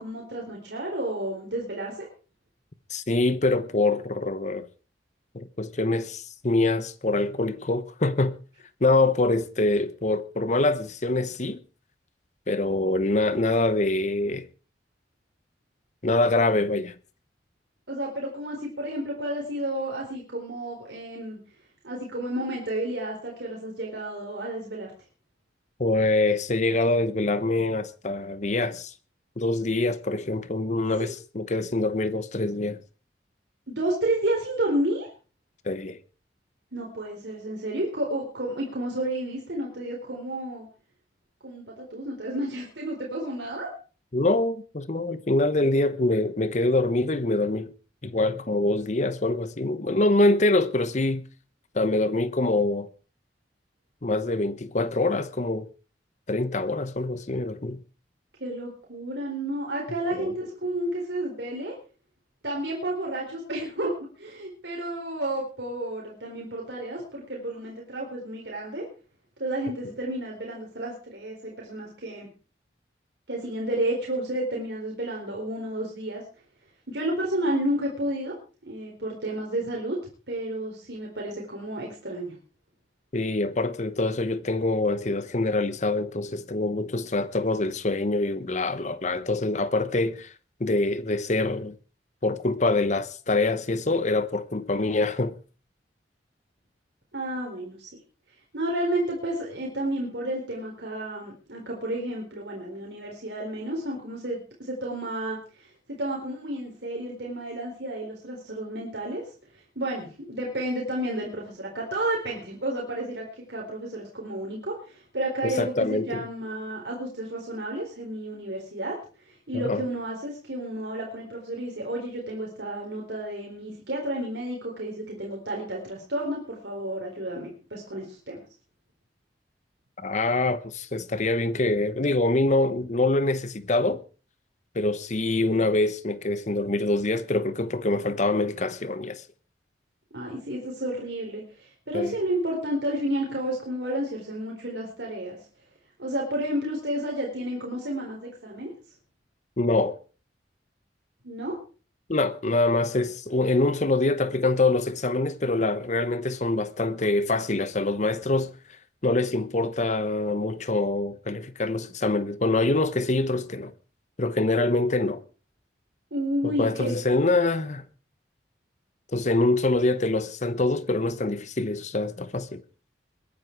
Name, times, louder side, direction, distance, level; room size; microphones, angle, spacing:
voice 1, 0.0-2.1 17.9-21.4 21.8-24.9 31.0-31.1 33.7-35.1 36.7-40.7 41.4-43.7 58.4-61.8 62.4-68.9 69.4-72.3 73.3-76.2 76.9-78.3 78.7-80.0 80.3-82.4 97.1-97.9 98.5-109.2 109.5-119.0 119.2-128.4 140.1-145.4 146.0-148.7 151.2-151.6 166.1-166.9, right 1 dB, 75° right, 4.2 m, -31 dB
voice 2, 2.9-4.7 5.3-8.4 8.8-11.6 12.5-14.5 16.0-16.9 25.8-28.9 29.4-32.8 35.6-36.0 44.1-47.7 48.0-51.2 51.7-52.9 54.0-55.7 56.3-57.8 60.1-60.3 83.1-90.3 90.6-91.7 92.2-95.4 115.4-116.2 119.5-119.8 130.0-134.0 134.7-139.2 141.9-142.1 149.6-150.0 152.1-158.5 159.0-163.7 164.2-165.2 166.4-167.8 169.1-172.6, left 2 dB, 40° left, 1.0 m, -25 dB
22.0 x 10.5 x 4.7 m
head